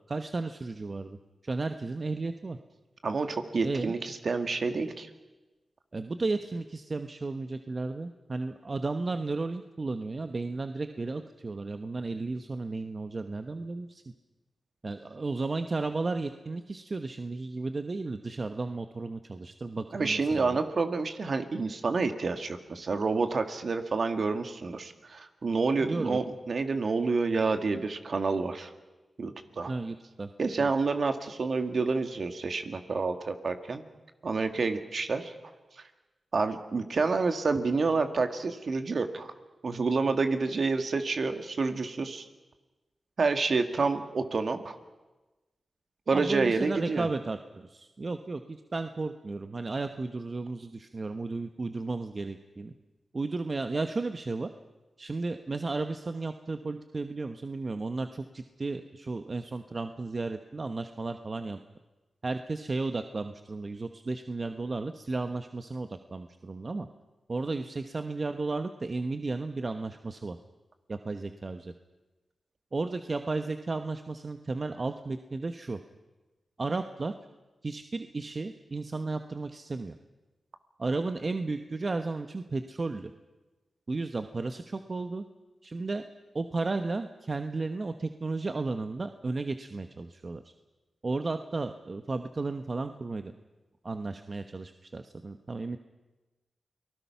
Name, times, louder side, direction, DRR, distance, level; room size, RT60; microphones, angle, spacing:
voice 1, 0.1-1.2 1.4-2.6 3.6-3.9 5.9-14.0 14.8-20.6 25.8-26.2 29.7-30.3 30.6-30.7 46.1-52.7 53.1-54.5 55.0-61.6 62.2-66.9 67.3-70.4 70.9-71.7 72.7-75.8 76.6-77.1 77.6-80.0 80.8-83.1 83.9-85.2 85.6-86.0 86.3-90.4 91.0-93.3 93.8-95.8, right 3 dB, 50° right, 8 dB, 1.1 m, -34 dB
voice 2, 3.0-5.1 19.9-28.7 29.2-29.7 30.4-33.8 34.2-35.3 36.3-39.3 39.6-42.3 43.2-44.8 46.1-47.1, right 4 dB, 65° right, 7 dB, 1.9 m, -28 dB
29.0 x 19.5 x 5.8 m, 1.1 s
cardioid pair, 40°, 0 cm